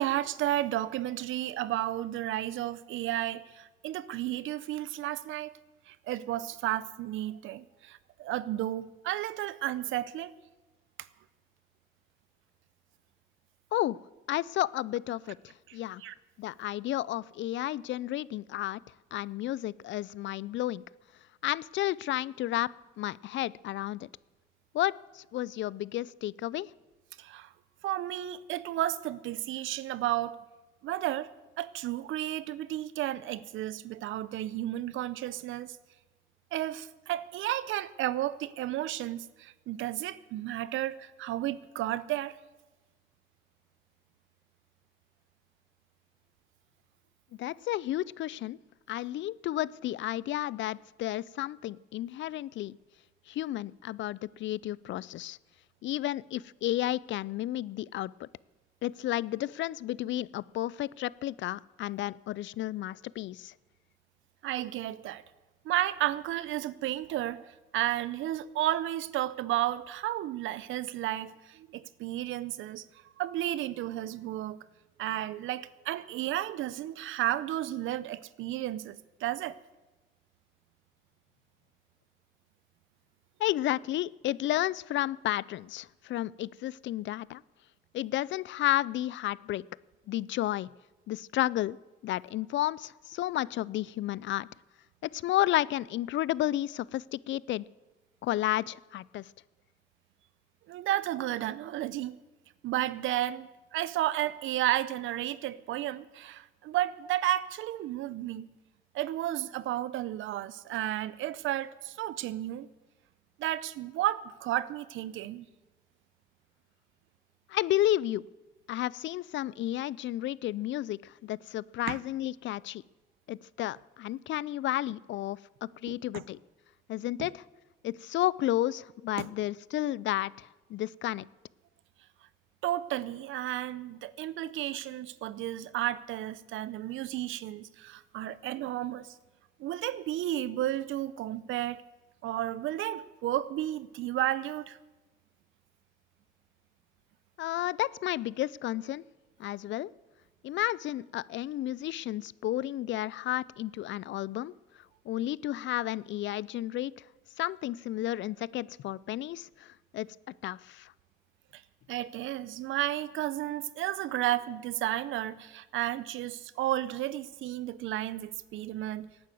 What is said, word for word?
Catch that documentary about the rise of A I in the creative fields last night? It was fascinating, uh, though a little unsettling. Oh, I saw a bit of it. Yeah, the idea of A I generating art and music is mind blowing. I'm still trying to wrap my head around it. What was your biggest takeaway? For me, it was the decision about whether a true creativity can exist without the human consciousness. If an A I can evoke the emotions, does it matter how it got there? That's a huge question. I lean towards the idea that there's something inherently human about the creative process, even if A I can mimic the output. It's like the difference between a perfect replica and an original masterpiece. I get that. My uncle is a painter and he's always talked about how li- his life experiences are bleed into his work, and like an A I doesn't have those lived experiences, does it? Exactly, it learns from patterns, from existing data. It doesn't have the heartbreak, the joy, the struggle that informs so much of the human art. It's more like an incredibly sophisticated collage artist. That's a good analogy. But then I saw an A I generated poem, but that actually moved me. It was about a loss and it felt so genuine. That's what got me thinking. I believe you. I have seen some A I generated music that's surprisingly catchy. It's the uncanny valley of a creativity, isn't it? It's so close, but there's still that disconnect. Totally, and the implications for these artists and the musicians are enormous. Will they be able to compare or will their work be devalued? Uh, that's my biggest concern as well. Imagine a young musicians pouring their heart into an album only to have an A I generate something similar in seconds for pennies. It's a tough. It is. My cousin is a graphic designer and she's already seen the clients experiment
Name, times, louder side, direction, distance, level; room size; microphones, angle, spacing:
voice 1, 0.0-5.5 5.9-10.3 15.7-16.1 27.2-27.5 27.8-30.4 30.8-31.3 31.6-35.8 36.5-42.4 64.4-65.2 65.7-67.5 67.7-72.8 73.2-74.6 75.0-79.6 100.7-102.2 102.6-108.5 108.9-112.7 113.4-115.5 121.9-122.0 125.9-126.2 127.2-127.3 129.2-129.3 132.6-139.1 139.6-141.8 142.2-144.8 161.9-169.1, right 14 dB, 85° right, 0.6 m, -32 dB
voice 2, 14.3-16.0 16.4-18.8 19.1-20.8 21.4-24.1 24.7-26.7 47.4-48.6 48.9-52.8 53.3-55.4 55.8-58.3 58.8-63.5 83.4-87.4 87.9-89.6 90.1-90.7 91.1-91.8 92.0-94.5 95.0-97.6 98.2-99.2 117.5-118.2 118.7-122.8 123.3-126.4 126.9-127.4 127.8-131.3 147.4-149.0 149.4-149.9 150.4-154.5 155.1-156.9 157.4-159.7 159.9-160.2 160.4-160.9, left 14 dB, 70° left, 0.4 m, -32 dB
17.5 x 9.5 x 7.7 m
cardioid pair, 90°, 20 cm